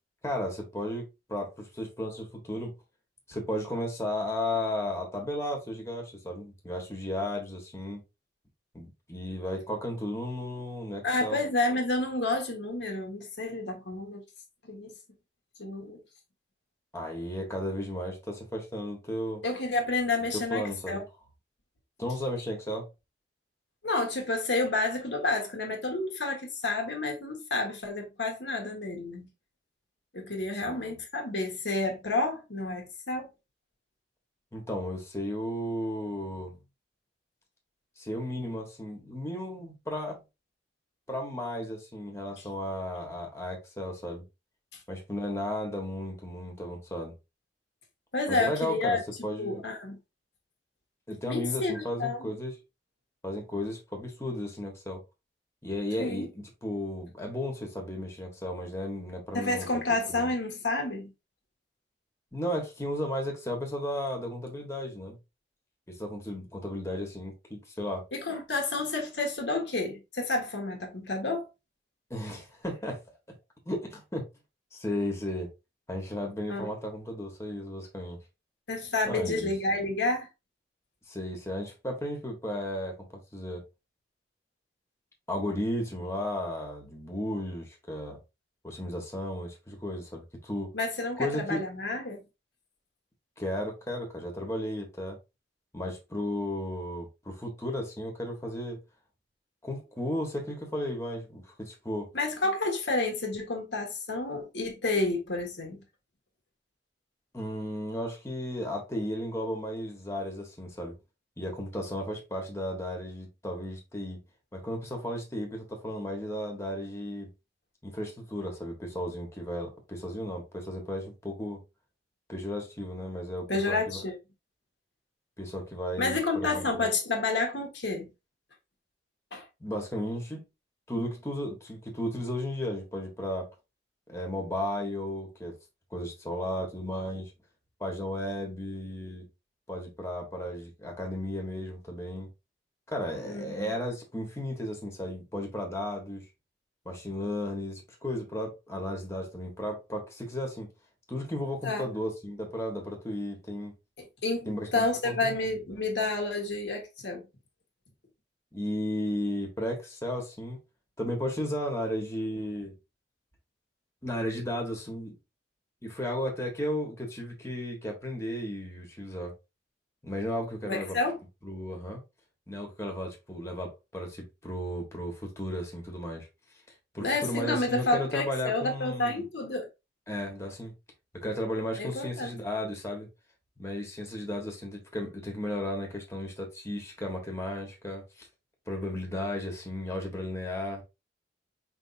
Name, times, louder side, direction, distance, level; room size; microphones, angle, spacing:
voice 1, 0.2-2.7 3.3-8.0 8.7-11.4 16.9-19.4 20.3-21.0 22.0-22.9 30.7-31.0 34.5-36.6 38.0-40.2 41.1-44.2 44.9-47.1 48.3-49.6 51.1-52.5 53.2-55.0 55.6-60.3 62.3-65.2 65.9-68.0 72.1-73.0 73.6-74.3 74.7-75.5 75.9-78.2 79.1-79.5 81.1-83.6 85.3-88.2 88.6-90.7 91.2-91.7 93.4-95.2 95.7-98.8 99.6-102.1 107.3-111.0 111.4-114.2 114.5-117.3 117.8-121.6 122.3-124.0 125.4-126.9 129.6-130.5 130.9-133.5 134.1-135.5 135.9-137.3 137.8-139.3 139.7-142.3 142.9-146.3 146.8-150.7 151.1-153.7 154.4-155.3 158.5-160.6 161.0-162.7 164.0-165.1 165.8-169.3 170.0-171.0 171.4-172.0 172.5-176.3 176.9-179.1 180.1-180.7 181.2-183.1 183.6-188.3 188.7-190.8, left 1 dB, 15° left, 1.4 m, -34 dB
voice 2, 11.0-14.2 14.6-14.9 15.6-16.0 19.4-21.0 23.8-29.3 30.1-33.3 48.1-50.0 51.3-52.3 56.0-56.3 59.3-61.1 68.1-71.5 76.5-76.7 78.7-80.3 90.7-92.2 102.1-105.8 123.5-124.2 126.0-128.1 129.3-129.4 143.2-143.7 151.6-151.8 154.0-157.3 170.6-171.2 177.0-179.7 181.8-182.3 182.6-182.7, left 2 dB, 85° left, 1.5 m, -30 dB
5.1 x 3.5 x 2.7 m
head